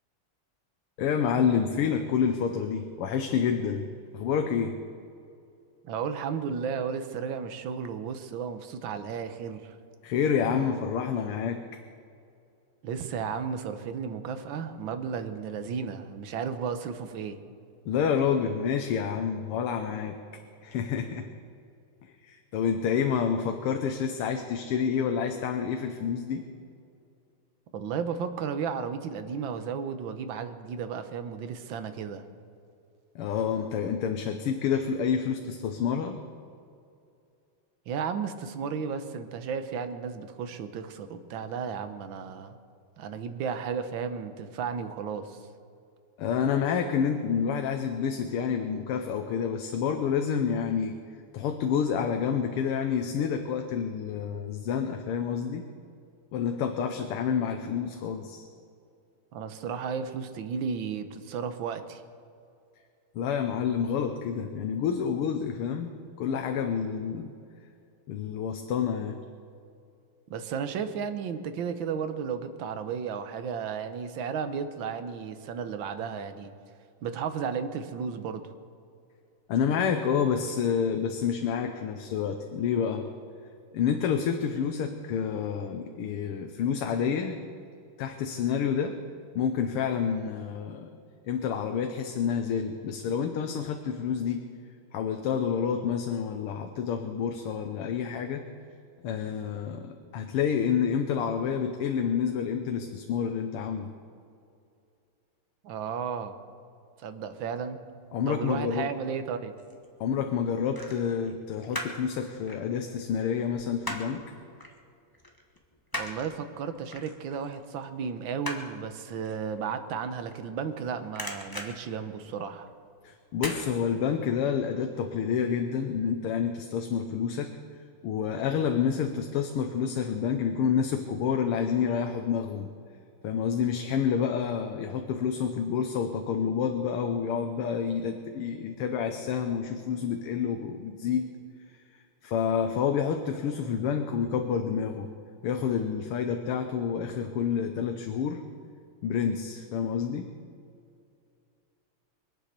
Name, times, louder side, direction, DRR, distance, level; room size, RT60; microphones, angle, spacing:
voice 1, 1.0-3.8 4.1-4.8 10.0-11.8 17.9-20.2 20.6-21.3 22.0-26.4 33.2-36.2 46.2-51.0 51.3-55.6 56.3-58.5 63.2-65.9 66.2-67.3 68.1-69.2 79.5-83.1 83.7-87.4 88.0-89.0 89.4-90.9 91.3-94.5 94.9-98.4 99.0-103.9 108.1-108.9 110.0-114.2 123.0-127.5 128.0-132.7 133.2-141.3 141.9-145.1 145.4-148.4 149.0-150.3, left 7 dB, 90° left, 5 dB, 1.8 m, -28 dB
voice 2, 5.8-9.8 12.8-17.4 27.7-32.3 37.9-42.6 43.0-45.4 59.3-62.0 70.3-76.5 77.0-78.5 105.6-106.4 107.0-107.8 108.3-109.5 115.9-122.7, right 6 dB, 65° right, 9 dB, 1.6 m, -34 dB
sound 1, 109.2-109.9 110.7-112.1 112.4-114.3 114.6-114.8 115.1-120.8 121.1-122.7 123.3-123.7 124.1-124.2, left 1 dB, 15° left, 1.0 m, -39 dB
23.5 x 8.7 x 6.7 m, 2.5 s
omnidirectional pair, 2.4 m